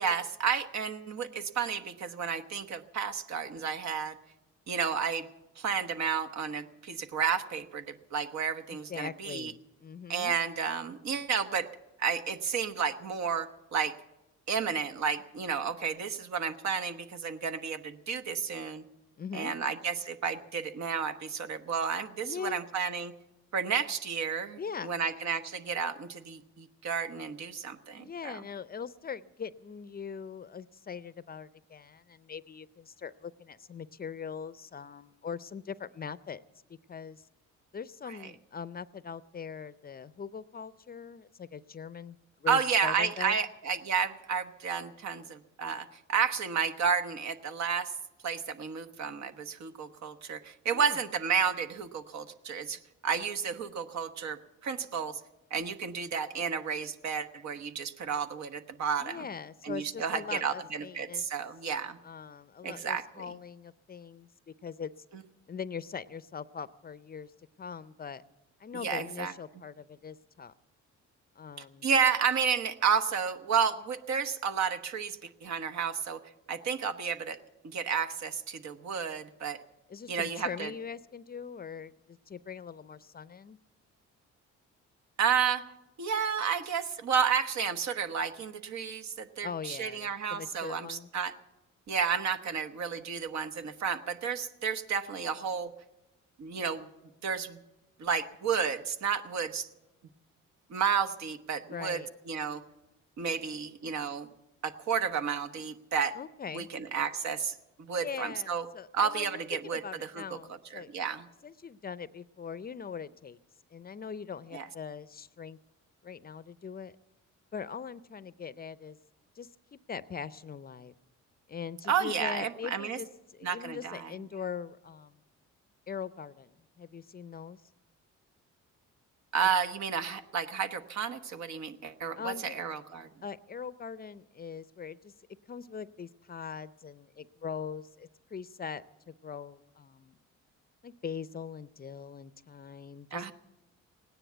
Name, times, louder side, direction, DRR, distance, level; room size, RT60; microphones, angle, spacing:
voice 1, 0.0-4.2 4.7-5.3 5.6-9.5 10.1-11.7 12.0-13.9 14.5-18.8 19.3-23.1 23.5-28.4 42.5-47.9 48.2-55.2 55.5-59.2 59.6-62.0 62.6-63.2 68.7-69.3 71.8-76.2 76.5-77.4 77.6-79.6 80.1-80.7 85.2-85.6 86.0-91.3 91.9-95.7 96.4-96.9 97.2-97.6 98.0-99.7 100.7-102.0 102.3-102.6 103.2-104.3 104.6-106.2 106.5-108.6 108.9-110.2 110.7-111.2 114.5-114.7 121.9-123.0 123.4-124.1 129.3-133.1 143.1-143.3, right 6 dB, 65° right, 9 dB, 1.2 m, -31 dB
voice 2, 8.9-10.4 19.2-19.5 22.2-22.6 24.6-24.9 28.0-36.4 36.9-37.2 37.7-43.4 50.7-51.0 59.0-61.3 62.0-64.9 65.5-67.3 67.6-68.2 68.6-70.5 71.4-71.9 79.9-83.6 89.4-91.1 101.7-102.1 106.1-106.7 108.0-110.9 111.4-113.4 113.7-115.6 116.0-116.9 117.5-119.0 119.4-121.0 121.5-125.2 125.9-127.6 132.1-132.6 133.2-135.1 135.5-140.2 140.8-143.3, left 6 dB, 30° left, 16 dB, 0.5 m, -41 dB
17.5 x 10.0 x 8.1 m, 0.98 s
cardioid pair, 90°, 30 cm